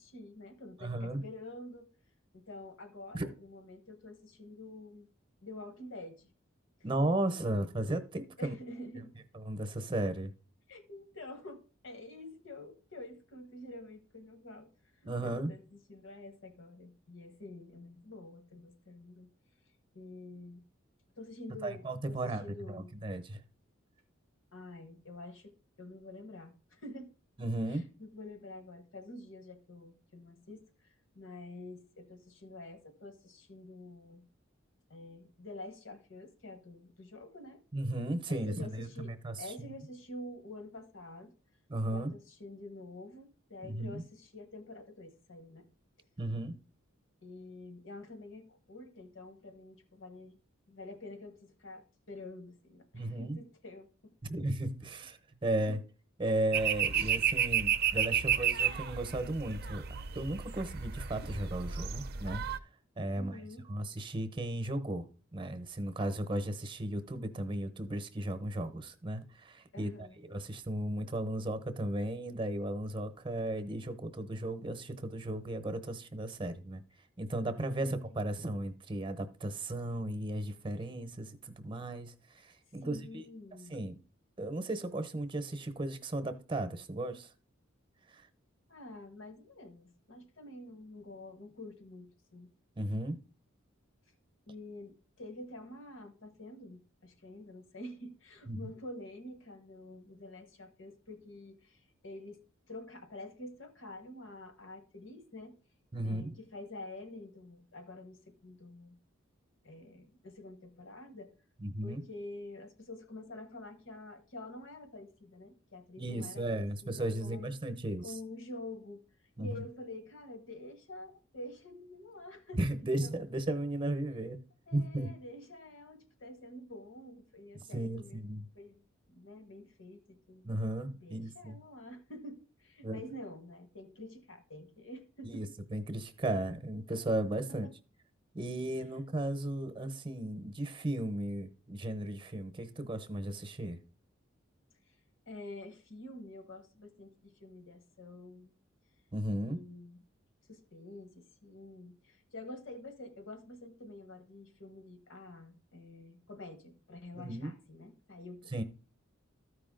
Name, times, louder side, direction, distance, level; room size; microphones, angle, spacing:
voice 1, 0.0-1.9 2.3-5.1 5.4-6.3 7.2-7.7 8.4-9.1 10.7-14.7 15.2-15.6 15.9-19.3 19.9-20.6 21.2-22.9 24.5-25.5 25.8-27.1 27.7-30.7 31.1-34.2 34.9-37.6 38.3-41.3 41.9-45.7 47.2-50.4 50.7-54.1 55.6-55.8 63.1-63.7 69.7-70.2 77.7-78.4 82.8-83.8 88.7-92.5 94.5-102.4 102.7-105.6 106.0-108.9 109.6-111.3 111.8-117.5 118.0-119.0 119.4-123.1 124.7-128.2 128.5-128.8 129.1-130.4 131.0-135.5 137.6-137.7 144.9-145.0 145.3-148.5 149.4-150.0 150.5-158.6, left 2 dB, 70° left, 1.4 m, -48 dB
voice 2, 0.8-1.2 3.1-3.3 6.8-8.5 9.3-10.3 15.0-15.5 21.6-23.4 27.4-27.8 37.7-39.7 41.7-42.1 43.6-44.0 46.2-46.6 52.9-53.4 54.2-55.8 56.2-59.8 60.1-62.5 63.0-63.4 63.7-69.9 70.2-76.8 77.2-83.2 83.7-84.0 84.4-87.3 92.8-93.2 98.5-98.7 105.9-106.4 111.6-112.0 116.0-118.0 119.4-119.6 122.5-124.4 124.7-125.1 127.7-128.4 130.4-131.6 132.8-133.0 135.3-137.7 138.3-143.8 149.1-149.6 157.1-157.5 158.5-158.6, right 1 dB, 25° right, 0.9 m, -35 dB
sound 1, 56.5-62.6, right 8 dB, 50° right, 0.6 m, -32 dB
13.5 x 4.8 x 3.8 m
head